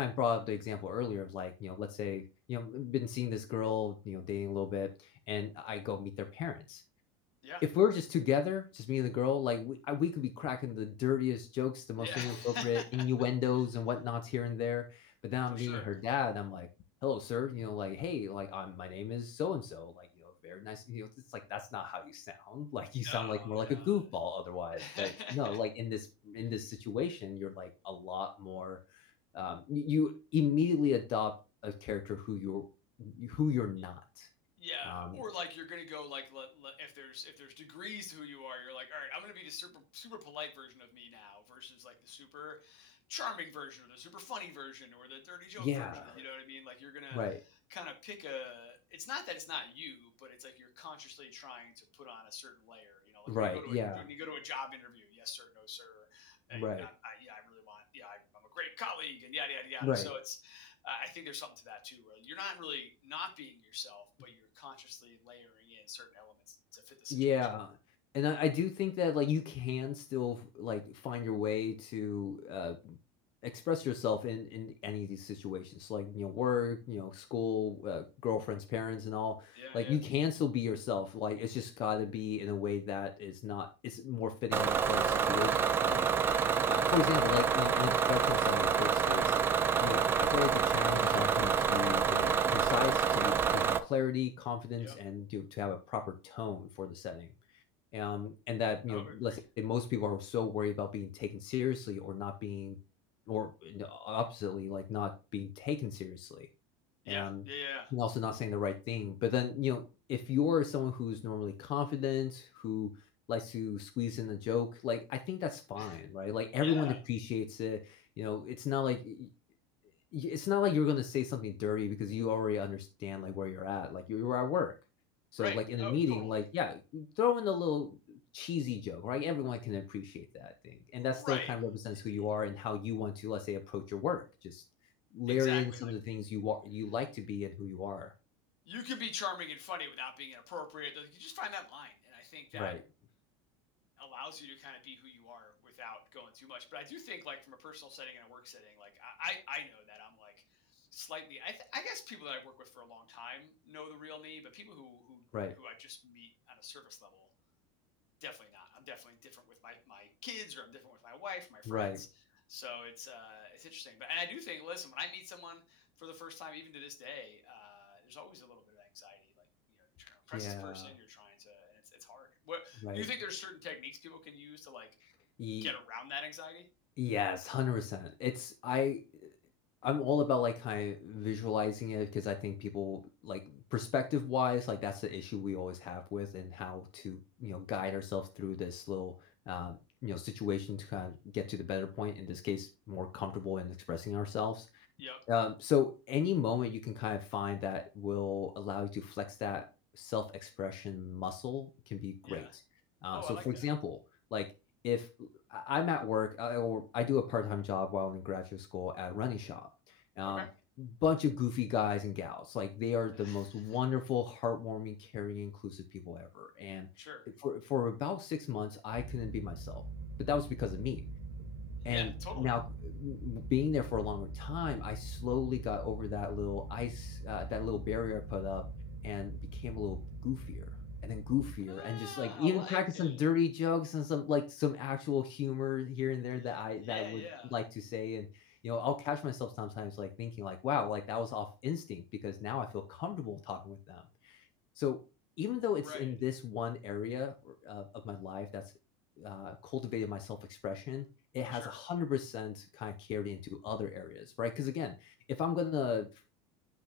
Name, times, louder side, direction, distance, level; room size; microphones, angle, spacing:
voice 1, 0.0-6.8 7.6-16.7 17.0-31.3 31.6-32.6 33.0-34.3 34.8-35.2 45.6-46.3 47.1-47.4 53.3-54.0 56.5-56.9 59.8-60.1 67.1-67.7 68.1-73.0 73.4-86.0 86.7-89.4 89.8-97.3 97.5-97.6 97.9-102.8 103.3-106.5 107.1-107.4 107.9-109.8 110.1-113.0 113.3-119.3 120.1-124.7 125.3-134.6 135.1-138.1 142.5-142.8 155.3-155.5 161.7-162.0 170.3-170.9 172.8-173.1 175.4-175.7 177.0-179.3 179.8-189.8 190.0-194.9 195.3-199.7 199.9-202.6 203.0-204.0 204.3-204.5 204.8-209.6 209.9-210.4 210.8-217.1 217.4-219.8 220.2-221.0 221.8-222.1 222.4-228.6 229.0-230.6 231.0-237.2 237.5-244.5 244.8-245.0 245.4-248.7 249.2-251.1 251.3-256.4, left 8 dB, 35° left, 0.7 m, -35 dB
voice 2, 12.0-13.0 15.5-15.9 23.0-24.0 24.7-25.6 34.6-47.2 47.7-58.2 58.5-67.2 79.6-80.0 86.3-86.9 94.8-95.0 98.9-99.4 107.0-107.9 115.8-116.0 116.6-117.0 125.4-126.4 131.0-131.5 135.3-135.9 138.7-142.8 144.0-150.3 150.7-155.2 155.6-157.3 158.2-162.1 162.5-169.3 170.0-174.9 175.6-176.6 195.0-195.2 202.2-202.5 203.1-203.7 210.2-210.5 213.1-213.4 217.0-217.3 221.9-222.5 231.7-233.1 236.4-237.5 245.8-246.1 251.5-251.8, left 7 dB, 75° left, 2.2 m, -44 dB
Bus / Engine, 84.5-93.8, right 7 dB, 15° right, 0.4 m, -28 dB
sound 1, 218.9-231.5, right 3 dB, 50° right, 1.9 m, -43 dB
10.0 x 5.8 x 2.9 m
cardioid pair, 170°, 14 cm